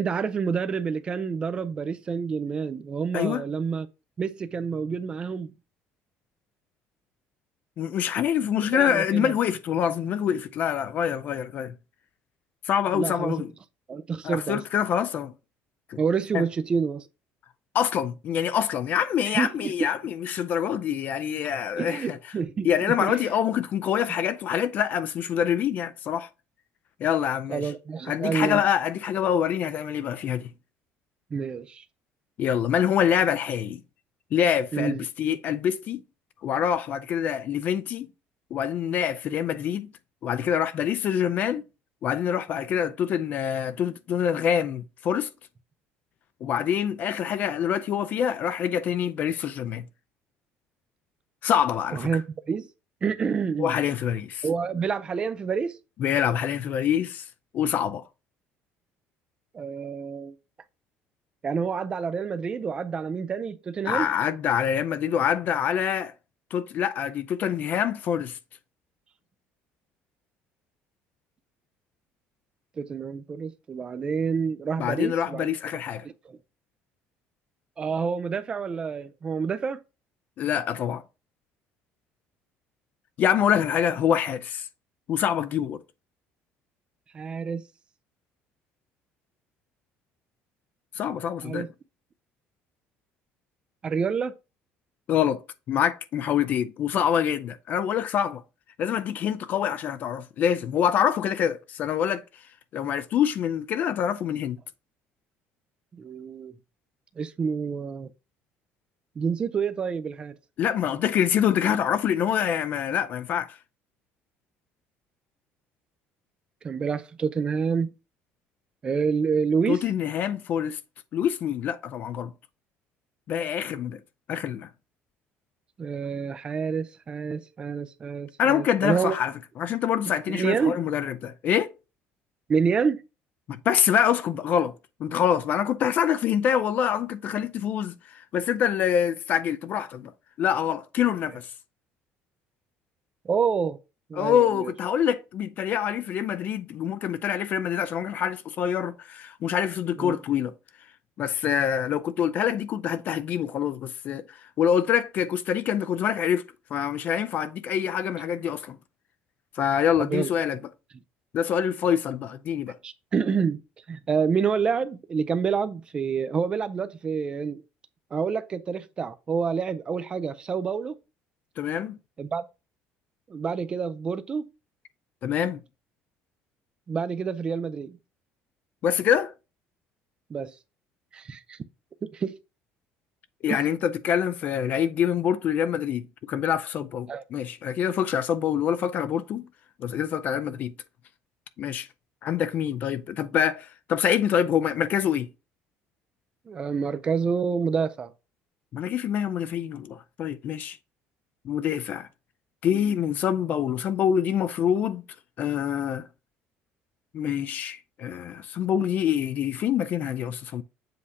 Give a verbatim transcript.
انت عارف المدرب اللي كان درب باريس سان جيرمان وهم أيوة. لما ميسي كان موجود معاهم؟ مش عارف، المشكله دماغي وقفت والله العظيم، دماغي وقفت. لا لا غير غير غير صعبه قوي، صعبه قوي. انت خسرت كده خلاص اهو. ماوريسيو بوتشيتينو اصلا اصلا يعني اصلا يا عمي يا عمي يا عمي مش الدرجات دي يعني. يعني انا معلوماتي اه ممكن تكون قويه في حاجات وحاجات لا، بس مش مدربين يعني الصراحه. يلا يا عم ماشي، هديك حاجه بقى، هديك حاجه بقى ووريني هتعمل ايه بقى فيها دي. ماشي يلا. من هو اللاعب الحالي لعب في البستي البستي وراح بعد كده ليفنتي، وبعدين لعب في ريال مدريد، وبعد كده راح باريس سان جيرمان، وبعدين راح بعد كده توتن توتنغهام فورست، وبعدين اخر حاجه دلوقتي هو فيها راح رجع تاني باريس سان جيرمان. صعبه بقى على فكره. هو حاليا في باريس. هو بيلعب حاليا في باريس بيلعب حاليا في باريس وصعبه. أه... يعني هو عدى على ريال مدريد وعدى على مين تاني؟ توتنهام. عدى على ريال مدريد وعدى على توت... لا دي توتنهام فورست. توتنهام فورست وبعدين راح بعدين باريس راح باريس اخر حاجه. اه هو مدافع ولا هو مدافع؟ لا طبعا يا عم اقول لك حاجه، هو حارس وصعب تجيبه برضه. حارس صعبه صعبه صدقني. اريولا. غلط، معاك محاولتين وصعبه جدا. انا بقول لك صعبه، لازم اديك هنت قوي عشان هتعرفه. لازم هو هتعرفه كده كده، بس انا بقول لك لو ما عرفتوش من كده هتعرفه من هنت. اسمه جنسيته ايه طيب الحارس؟ لا ما قلت لك جنسيته انت كده هتعرفه، لان هو ما لا ما ينفعش. كان بيلعب في توتنهام. لويس. توتنهام فورست. لويس مين؟ لا طبعا غلط. ده اخر مدافع اخر لا. أه حارس حارس حارس حارس انا ممكن اديلك صح على فكره عشان انت برضه ساعدتني شويه في حوار المدرب ده. ايه مينيان؟ بس بقى اسكت بقى. غلط انت خلاص بقى. انا كنت هساعدك في هنتايه والله العظيم كنت تخليك تفوز، بس انت اللي استعجلت. براحتك بقى. لا غلط، كيلو النفس. اوه اوه كنت هقول لك بيتريقوا عليه في ريال مدريد، الجمهور كان بيتريق عليه في ريال مدريد عشان هو كان حارس قصير ومش عارف يصد الكوره طويله. بس لو كنت قلتها لك دي كنت انت هتجيبه خلاص. بس ولو قلت لك كوستاريكا انت كنت زمانك عرفته، فمش هينفع اديك اي حاجه من الحاجات دي اصلا. فيلا اديني سؤالك بقى، ده سؤال الفيصل بقى. اديني بقى. مين هو اللاعب اللي كان بيلعب في هو بيلعب دلوقتي في هقول لك التاريخ بتاعه. هو لعب اول حاجه في ساو باولو. تمام. بعد بعد كده في بورتو. تمام. بعد كده في ريال مدريد. بس كده بس. يعني انت بتتكلم في لعيب جه من بورتو لريال مدريد وكان بيلعب في ساو باولو. ماشي. انا كده ما فكرتش على ساو باولو ولا فكرت على بورتو، بس كده فكرت على ريال مدريد. ماشي. عندك مين طيب؟ طب طب ساعدني طيب، هو مركزه ايه؟ مركزه مدافع. ما انا جه في دماغي المدافعين والله. طيب ماشي. مدافع جه من سان باولو. سان باولو دي المفروض آه ماشي. آه سان باولو دي ايه؟ دي فين مكانها دي اصلا؟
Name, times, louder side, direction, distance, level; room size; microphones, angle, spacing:
voice 1, 0.0-3.9 4.2-5.5 8.7-9.3 12.9-13.4 13.9-14.6 16.0-17.0 19.2-19.7 21.8-23.3 24.1-24.2 27.5-28.6 31.3-31.8 34.7-35.0 51.9-52.7 53.0-53.8 54.4-55.8 59.5-60.4 61.4-64.1 72.8-75.5 76.3-76.4 77.8-79.8 87.1-87.6 91.4-91.7 93.8-94.3 105.9-106.5 107.2-108.1 109.2-110.4 116.6-117.9 118.8-119.8 125.8-129.2 130.3-130.8 132.5-133.0 143.2-143.8 144.1-144.7 150.0-150.2 160.0-160.4 162.8-163.6 163.9-167.6 168.1-171.0 172.2-172.4 173.3-174.5 176.9-178.0 180.3-180.5 181.1-181.6 182.0-182.4 183.5-183.6 187.1-187.2 196.5-198.1, right 6 dB, 20° right, 0.5 m, -28 dB
voice 2, 3.1-3.4 7.8-11.7 12.6-13.5 14.2-15.3 15.9-16.0 16.3-16.4 17.7-22.2 22.6-26.3 27.0-27.7 28.1-30.5 32.4-33.8 34.3-36.0 36.4-38.1 38.5-39.9 40.2-41.6 42.0-45.3 46.4-49.9 51.4-52.1 53.6-54.4 56.0-57.2 57.5-58.0 63.9-66.1 66.5-68.4 74.8-76.1 80.4-81.0 83.2-84.7 85.1-85.8 91.0-91.7 95.1-95.4 95.7-98.4 98.8-102.2 102.7-104.6 110.6-113.6 119.7-120.8 121.1-122.3 123.3-124.0 124.3-124.7 128.4-131.7 133.5-140.1 140.4-141.5 144.1-150.5 151.2-158.8 159.6-160.6 161.3-162.8 171.6-172.0 175.2-175.6 178.8-179.3 183.4-189.5 189.8-190.7 191.6-191.9 192.2-195.3 198.7-200.8 201.4-202.1 202.6-205.0 205.4-206.1 207.1-210.6, left 9 dB, 40° left, 0.4 m, -25 dB
7.6 x 2.7 x 4.7 m
cardioid pair, 170°, 4 cm